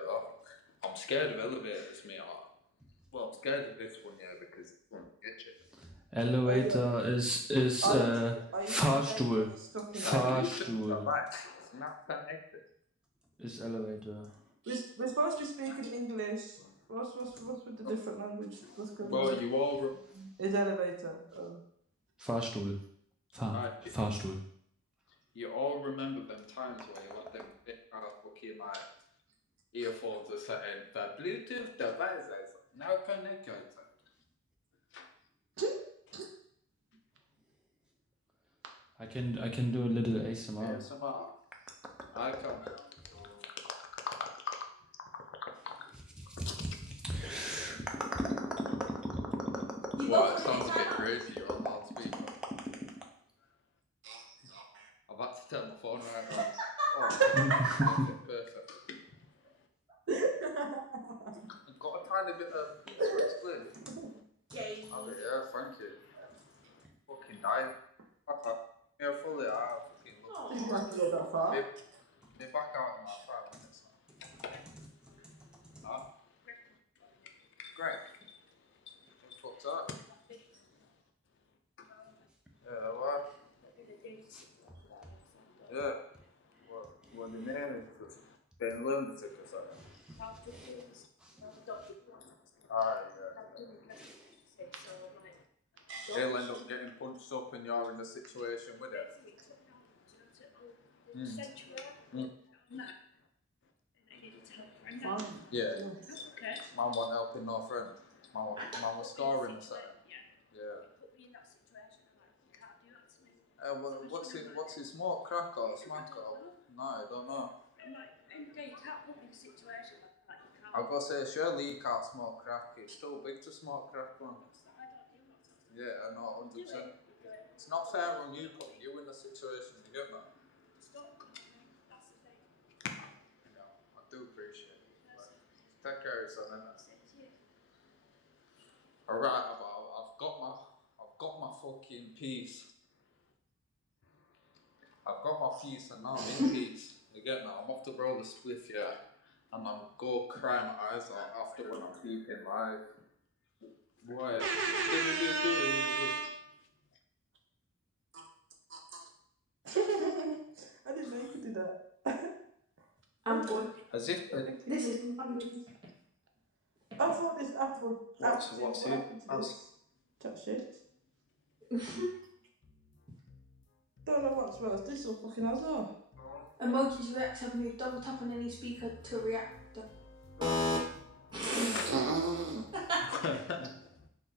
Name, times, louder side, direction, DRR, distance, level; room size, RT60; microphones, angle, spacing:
voice 1, 0.0-2.5 3.1-5.6 10.0-10.6 10.9-12.6 15.7-15.9 16.6-16.7 18.6-20.2 23.5-23.9 25.4-27.5 27.9-28.8 29.7-32.5 32.7-33.8 34.9-35.1 40.6-41.3 42.1-42.8 43.1-44.7 45.0-45.8 46.5-46.6 50.1-52.1 55.1-56.5 56.9-57.1 57.9-58.0 58.3-59.0 61.5-63.0 63.4-63.6 64.0-64.1 64.9-67.7 68.3-68.5 69.0-70.3 70.7-71.0 71.3-71.6 72.3-73.6 74.4-74.6 75.8-76.0 76.5-76.6 77.2-77.3 77.6-78.4 78.9-80.0 80.3-80.9 81.8-82.2 82.6-83.3 83.6-86.0 86.6-91.1 91.4-92.3 92.7-94.1 94.6-95.4 96.1-100.7 101.1-102.3 102.7-103.0 104.1-105.8 106.1-110.2 110.5-110.9 111.2-111.4 111.7-111.9 112.2-112.3 112.5-113.3 113.6-117.5 117.8-125.4 125.7-132.4 132.8-133.1 133.4-135.4 135.8-137.4 138.6-138.7 139.1-140.7 141.0-142.7 145.0-146.7 147.1-149.0 149.5-152.8 153.6-153.7 154.0-154.5 154.9-156.1 161.0-161.1 163.9-164.4 168.2-169.0 169.3-169.6 173.3-173.4 174.0-174.1 176.2-176.5 178.3-179.3 179.8-180.6 181.3-182.0 182.6-182.8 183.1-184.1, left 4 dB, 60° left, 5 dB, 0.4 m, -39 dB
voice 2, 5.8-8.3 8.7-9.5 9.9-11.0 13.4-14.3 22.2-22.8 23.3-23.6 23.9-24.4 39.0-40.8 43.1-43.2 46.3-48.7 49.1-49.3 57.3-57.5 74.2-74.3 75.0-75.8 84.3-84.4 87.1-87.5 89.8-90.2 90.5-90.7 91.2-91.3 93.9-94.3, equal, 5° right, 0 dB, 0.4 m, -33 dB
voice 3, 6.4-6.8 7.8-8.1 8.5-8.8 9.1-9.4 9.7-10.2 14.7-16.6 16.9-18.5 18.8-19.3 20.2-21.6 35.6-35.8 36.1-36.3 54.0-54.9 56.3-56.4 57.1-57.9 60.1-61.3 63.0-63.3 66.2-66.3 70.5-71.6 95.9-96.2 105.0-105.4 105.8-105.9 146.1-146.4 154.4-156.4 158.1-158.2 158.7-159.0 159.6-161.7 162.0-162.3 163.3-163.7 164.7-165.6 167.0-169.0 169.3-169.4 170.2-170.6 174.1-175.9 181.9-182.6, right 3 dB, 60° right, 3 dB, 0.6 m, -34 dB
voice 4, 50.0-51.0 56.0-57.1 64.5-65.1 70.3-70.7 108.6-108.7 146.4-146.5 163.3-163.6 164.7-164.9 165.3-165.4 171.7-172.1 176.6-179.4 180.4-180.8 181.3-181.9 182.7-183.0, equal, 25° right, -4 dB, 0.8 m, -33 dB
3.8 x 2.4 x 2.6 m, 0.66 s
head